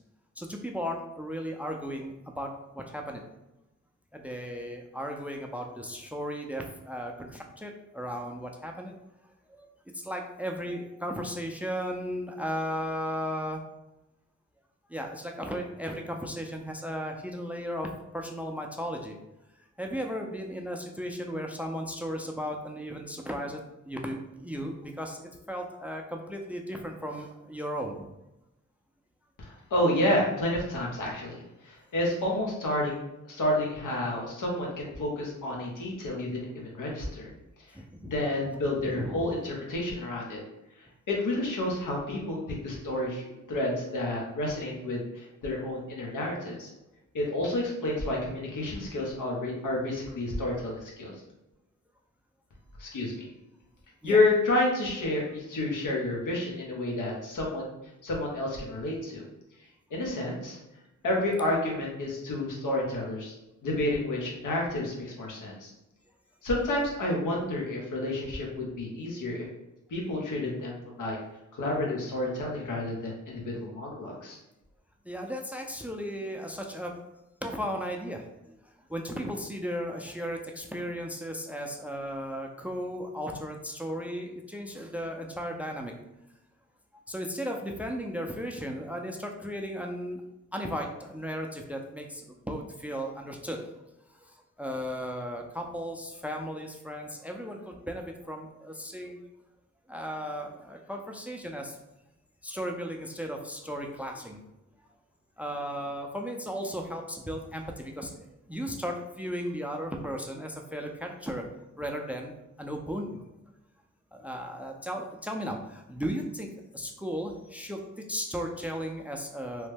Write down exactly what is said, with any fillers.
So two people aren't really arguing about what happened. Uh, They arguing about the story they've uh, constructed around what happened. It's like every conversation. Uh, yeah, it's like every, every conversation has a hidden layer of personal mythology. Have you ever been in a situation where someone's stories about an event surprised you, you because it felt uh, completely different from your own? Oh yeah, plenty of times actually. It's almost starting startling how someone can focus on a detail you didn't even register, then build their whole interpretation around it. It really shows how people pick the story sh- threads that resonate with their own inner narratives. It also explains why communication skills are, ba- are basically storytelling skills. Excuse me. Yeah, You're trying to share to share your vision in a way that someone someone else can relate to. In a sense, every argument is two storytellers debating which narratives makes more sense. Sometimes I wonder if relationship would be easier if people treated them like collaborative storytelling rather than individual monologues. yeah, that's actually uh, such a profound idea. When two people see their shared experiences as a co-authored story, it changes the entire dynamic. So instead of defending their version, uh, they start creating an unified narrative that makes both feel understood. Uh, couples, families, friends, everyone could benefit from uh, seeing uh, a conversation as story building instead of story clashing. Uh, for me, it also helps build empathy because you start viewing the other person as a fellow character rather than an opponent. Uh, tell, tell me now, do you think school should teach storytelling as a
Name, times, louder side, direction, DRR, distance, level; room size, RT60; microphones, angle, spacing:
voice 1, 0.4-2.5 2.7-3.2 4.1-8.9 9.5-9.7 9.9-13.6 14.9-19.2 19.8-25.2 25.5-28.1 37.7-38.1 38.8-39.3 54.0-54.2 75.1-76.9 77.4-78.6 78.9-85.9 87.1-90.2 90.5-93.7 94.1-99.2 99.9-101.8 102.4-104.4 105.4-111.5 111.8-113.1 114.1-116.5 116.7-119.7, equal, 5° right, 2 dB, 0.4 m, -35 dB
voice 2, 29.4-33.0 33.3-37.3 38.0-40.4 40.8-46.7 47.1-51.1 52.8-53.3 54.0-57.7 58.0-59.2 59.9-60.6 61.0-63.3 63.6-65.7 66.4-69.5 69.9-71.2 71.5-74.4, left 1 dB, 85° left, -2 dB, 0.9 m, -30 dB
3.1 x 2.1 x 3.3 m, 0.94 s
cardioid pair, 70°, 31 cm